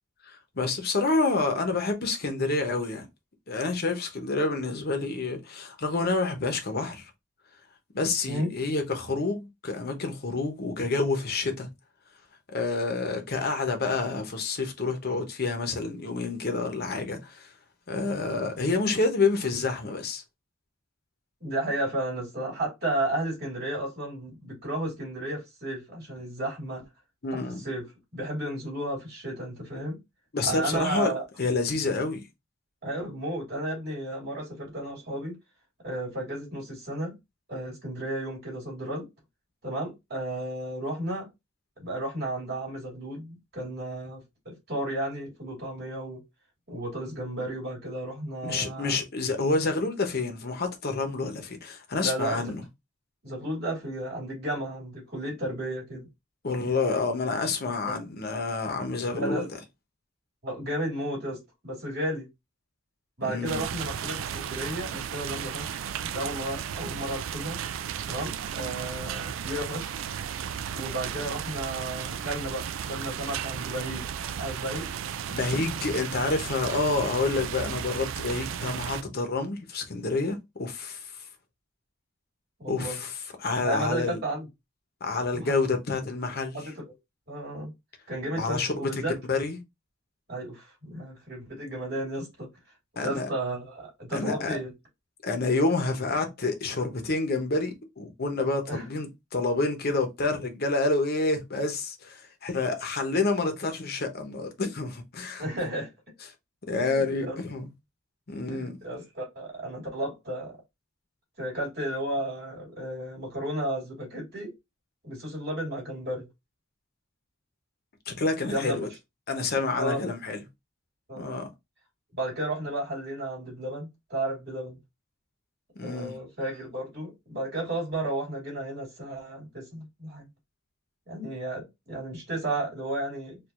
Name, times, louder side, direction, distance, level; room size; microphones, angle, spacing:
voice 1, 0.2-3.1 3.5-7.1 7.9-11.7 12.5-17.5 17.9-20.2 27.2-27.6 30.3-31.1 31.4-32.2 48.4-52.6 56.4-59.5 63.2-63.6 75.3-81.1 82.7-84.2 85.0-86.6 88.3-89.6 93.0-93.3 94.1-94.6 95.2-105.4 106.7-107.7 108.3-108.8 118.1-118.9 119.3-120.4 121.2-121.5 125.8-126.2, left 3 dB, 55° left, 0.9 m, -28 dB
voice 2, 21.4-26.8 27.6-27.9 28.1-30.0 30.4-31.2 32.8-35.3 35.8-37.1 37.5-39.1 39.6-41.3 41.8-46.2 46.7-49.0 52.0-52.5 53.2-56.1 58.7-58.8 59.1-59.5 60.4-62.3 63.2-65.8 66.1-67.6 68.1-69.9 70.7-74.1 74.4-74.9 82.6-83.0 83.6-84.5 85.4-85.6 86.5-86.7 87.3-87.7 88.1-89.1 90.3-92.5 93.0-94.7 98.7-98.8 105.4-105.9 106.8-107.4 108.5-110.6 111.4-114.5 115.0-116.3 118.4-118.9 119.7-120.0 121.1-121.4 122.2-124.8 125.8-130.3 131.1-133.4, right 1 dB, 55° right, 2.6 m, -33 dB
sound 1, 63.4-79.0, right 8 dB, 75° right, 0.3 m, -34 dB
4.6 x 2.6 x 2.5 m
head